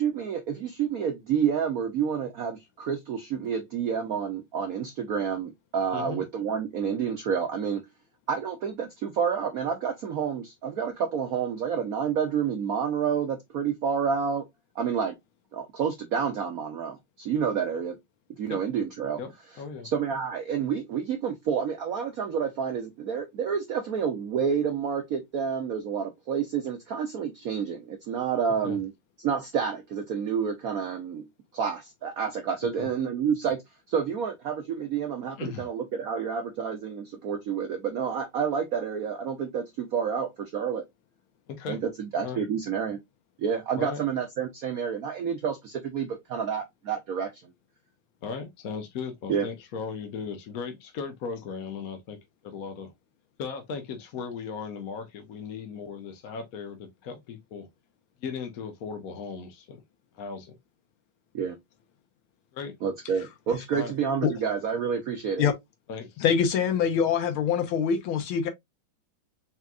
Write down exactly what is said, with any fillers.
shoot me if you shoot me a D M, or if you want to have Crystal shoot me a D M on on Instagram uh, mm-hmm. with the one in Indian Trail. I mean, I don't think that's too far out, man. I've got some homes. I've got a couple of homes. I got a nine bedroom in Monroe that's pretty far out. I mean, like close to downtown Monroe. So you know that area if you know Indian Trail. Yep. Oh, yeah. So I mean, I, and we we keep them full. I mean, a lot of times what I find is there there is definitely a way to market them. There's a lot of places, and it's constantly changing. It's not um mm-hmm. it's not static because it's a newer kind of class asset class. So and the new sites. So if you want to have her shoot me a D M, I'm happy to kind of look at how you're advertising and support you with it. But no, I, I like that area. I don't think that's too far out for Charlotte. Okay. I think that's a, actually a decent area. Yeah, I've got right. some in that same same area, not Indian Trail specifically, but kind of that that direction. All right, sounds good. Well, yeah. Thanks for all you do. It's a great, it's a great program, and I think it's got a lot of. I think it's where we are in the market. We need more of this out there to help people get into affordable homes and housing. Yeah. Great. That's great. Well, it's great right. to be on with you guys. I really appreciate it. Yep. Thanks. Thank you, Sam. May you all have a wonderful week, and we'll see you guys.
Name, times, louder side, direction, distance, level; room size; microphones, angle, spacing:
voice 1, 0.0-7.8 8.3-14.4 14.8-15.2 15.5-18.0 18.4-19.2 19.8-28.9 29.2-31.3 31.5-33.6 33.9-40.8 41.7-43.0 43.4-47.5 49.3-49.5 61.3-61.6 62.8-65.4, right 7 dB, 70° right, 0.8 m, -29 dB
voice 2, 5.9-6.2 18.5-18.6 19.2-19.3 19.6-19.9 28.6-28.8 32.8-32.9 35.4-35.7 41.5-41.8 42.2-42.4 43.8-44.0 48.2-52.9 53.4-57.7 58.2-59.8 60.1-60.6 62.5-62.7 63.7-63.9 65.9-66.3, left 5 dB, 60° left, 1.0 m, -37 dB
voice 3, 66.2-68.5, left 7 dB, 85° left, 1.7 m, -24 dB
4.4 x 3.6 x 2.3 m
omnidirectional pair, 2.3 m